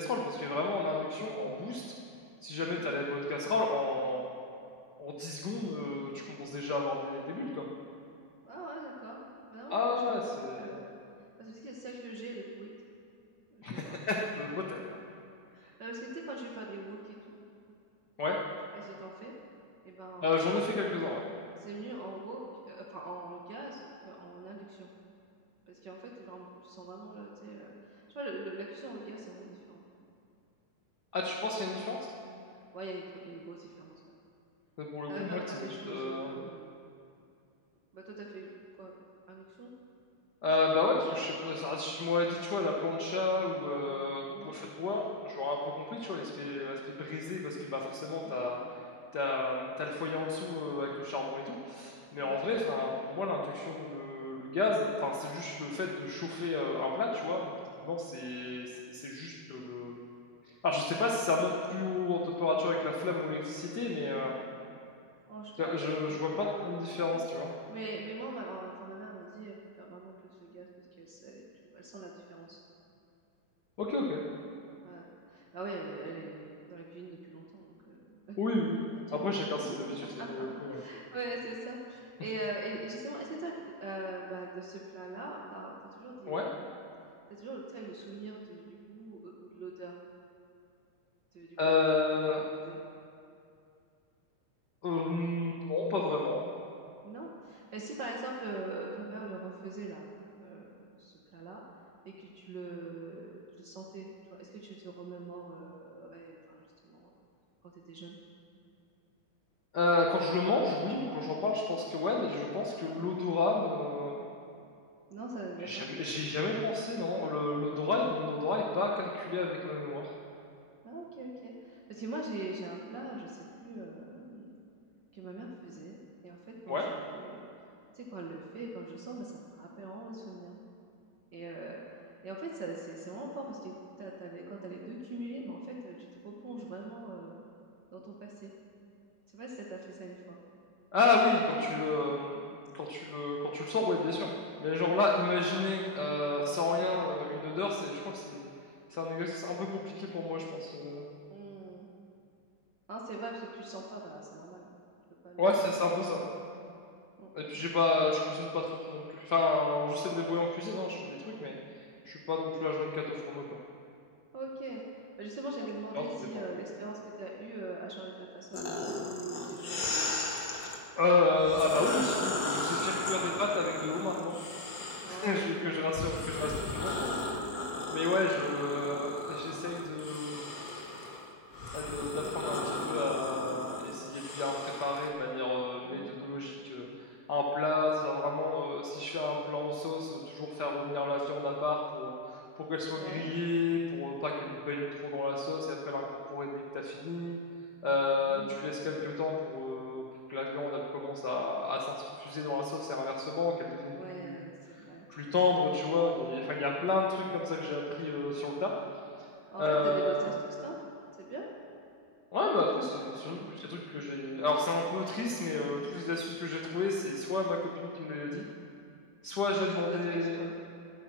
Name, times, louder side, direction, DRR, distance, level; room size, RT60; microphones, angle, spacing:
voice 1, 0.0-1.8 2.4-4.2 5.0-7.6 9.7-10.8 13.6-14.8 18.2-18.4 20.2-21.2 31.1-32.0 34.8-36.3 40.4-48.6 49.1-57.5 57.8-59.9 60.6-64.4 65.6-67.5 73.8-74.2 78.4-78.8 79.1-80.8 86.3-86.5 91.6-92.5 94.8-96.4 109.7-114.3 115.6-120.1 126.7-126.9 140.9-144.3 144.6-148.5 148.9-151.1 155.4-156.2 157.3-161.6 162.0-163.4 165.9-166.0 166.3-166.4 171.0-174.4 175.1-176.9 177.9-180.5 181.7-196.0 196.3-197.4 197.8-200.0 200.3-204.5 204.8-204.9 205.1-208.7 209.6-210.3 212.3-218.4 219.2-220.4, left 3 dB, 85° left, 0 dB, 0.9 m, -32 dB
voice 2, 8.4-11.0 11.4-12.7 13.5-14.0 14.8-15.0 15.5-17.4 18.7-19.3 19.8-20.5 21.6-24.9 25.7-29.8 31.5-32.0 32.5-34.0 35.1-36.7 37.9-38.5 38.8-38.9 39.3-39.7 44.3-44.6 48.2-48.5 52.2-52.5 65.3-67.2 67.7-72.6 74.2-74.3 74.8-78.4 78.9-86.7 87.3-90.0 91.3-91.8 92.1-92.2 92.6-92.8 97.0-100.1 100.4-101.6 102.0-107.1 107.6-108.2 113.0-113.1 115.1-115.9 120.8-124.5 125.1-126.0 126.2-127.5 127.9-130.6 131.3-137.3 137.9-138.5 139.3-140.4 144.9-145.1 146.8-147.0 151.3-151.9 152.9-154.7 155.2-156.3 157.2-157.6 164.3-170.4 173.2-173.4 175.0-175.8 176.1-177.8 185.8-186.2 192.9-193.3 198.3-198.6 203.9-205.4 209.5-210.8 211.2-211.5 213.4-213.6 219.4-220.5, right 2 dB, 60° right, -1 dB, 1.2 m, -43 dB
sound 1, 168.5-170.8 171.4-175.5 175.9-185.1, left 2 dB, 50° left, 1.1 m, -36 dB
23.5 x 8.3 x 6.1 m, 2.5 s
omnidirectional pair, 3.5 m